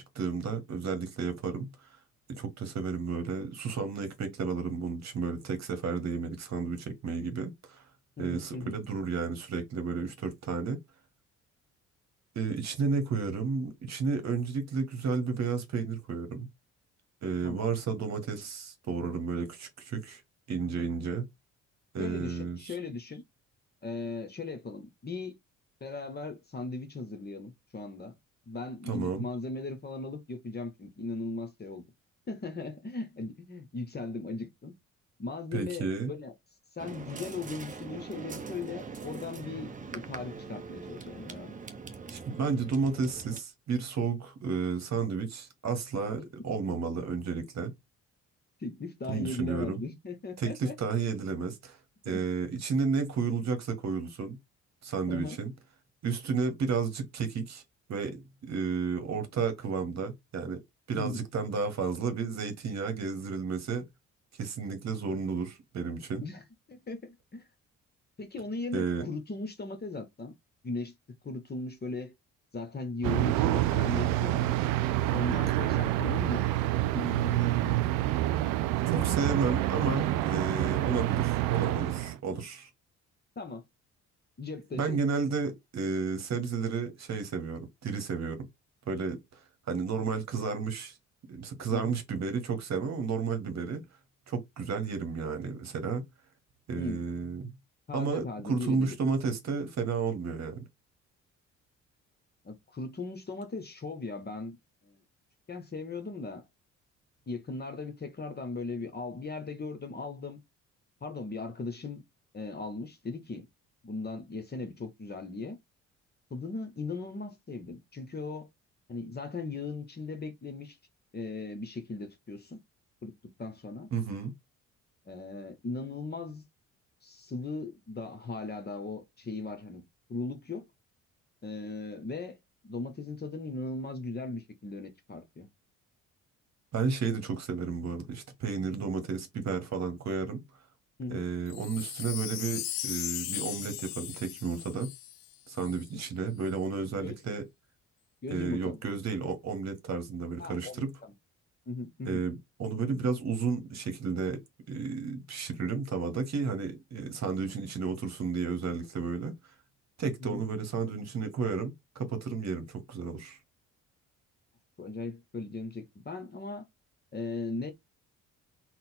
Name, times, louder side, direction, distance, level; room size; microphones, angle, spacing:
voice 1, 0.0-1.7 2.3-7.8 8.2-10.8 12.3-16.5 17.2-20.2 20.5-21.3 21.9-22.8 28.8-29.2 35.5-36.1 42.1-47.7 49.1-49.8 50.4-51.8 52.0-54.4 54.8-55.5 56.0-57.6 57.9-60.6 60.9-63.8 64.4-66.2 68.7-69.1 76.9-77.8 78.8-82.7 84.7-88.5 88.9-89.2 89.7-91.0 91.3-93.8 94.3-96.0 96.7-97.5 97.9-100.6 123.9-124.3 136.7-140.4 141.1-144.9 145.5-147.4 148.3-150.9 152.0-154.4 154.7-159.3 160.0-163.4, right 5 dB, 40° right, 1.2 m, -32 dB
voice 2, 8.2-8.8 17.4-17.7 22.0-23.2 23.8-25.4 25.8-28.2 28.5-31.9 32.3-34.7 35.2-36.3 36.8-41.6 46.2-46.3 48.6-50.7 52.1-52.2 55.1-55.4 61.0-61.2 66.2-66.4 66.7-67.4 68.2-70.3 70.6-70.9 71.2-72.1 72.5-74.6 75.1-76.5 83.4-83.6 84.4-85.0 91.7-91.9 96.8-97.0 97.9-99.0 102.4-104.6 104.8-105.0 105.5-106.5 107.3-110.4 111.0-112.0 112.3-113.5 113.8-115.6 116.3-118.5 118.9-120.8 121.1-122.6 123.0-123.1 123.4-123.9 125.1-126.4 127.0-129.8 130.1-130.7 131.4-132.4 132.6-135.5 141.0-141.2 145.9-146.0 147.0-147.4 148.2-148.8 150.4-150.9 151.7-152.2 160.2-160.4 164.8-166.6 167.1-167.7, left 3 dB, 25° left, 0.8 m, -38 dB
sound 1, 36.8-43.4, right 5 dB, 20° right, 0.7 m, -43 dB
sound 2, 73.0-82.2, right 15 dB, 55° right, 0.5 m, -28 dB
Wind chime, 141.5-145.8 146.4-146.5, left 13 dB, 60° left, 0.6 m, -37 dB
4.0 x 2.1 x 4.2 m
figure-of-eight pair, 45°, 40 cm